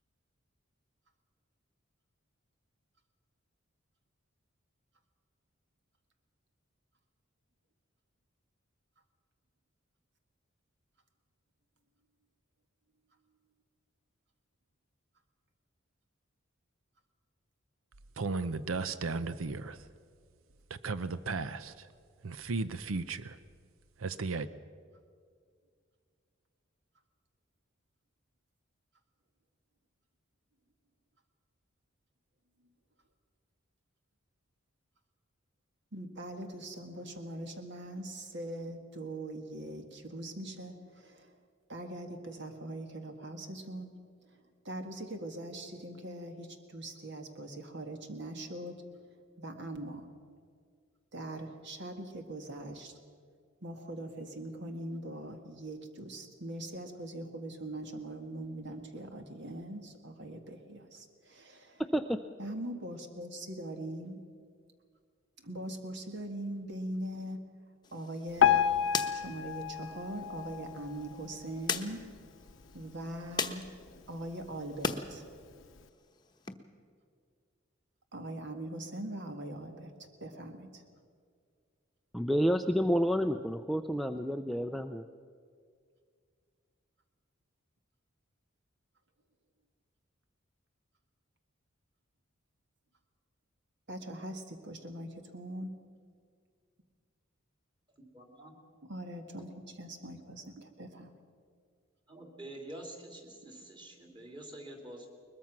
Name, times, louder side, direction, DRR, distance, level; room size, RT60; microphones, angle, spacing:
sound 1, 17.9-19.7 20.7-21.8 22.2-23.3 24.0-24.5, right 3 dB, 80° right, 0.7 m, -34 dB
voice 1, 35.9-41.3 41.7-43.9 44.3-44.4 44.6-48.8 49.4-50.1 51.1-52.9 53.6-61.8 62.4-64.2 65.4-67.4 67.9-68.7 69.1-72.0 72.7-73.6 74.1-75.2 78.1-79.9 80.2-80.8 93.9-95.7 98.9-101.1, right 1 dB, 60° right, 6 dB, 1.6 m, -41 dB
voice 2, 61.8-62.2 82.1-85.1, equal, ahead, 6 dB, 0.4 m, -29 dB
sound 2, 67.8-75.0 75.4-76.5, left 5 dB, 20° left, 1.0 m, -40 dB
Piano, 68.4-71.5 72.0-72.2 72.5-72.6 73.3-73.4 74.0-74.1, left 9 dB, 70° left, 0.8 m, -29 dB
voice 3, 98.1-98.5 102.1-105.1, right 1 dB, 25° right, 2 dB, 3.0 m, -47 dB
21.5 x 21.0 x 6.0 m, 2.1 s
head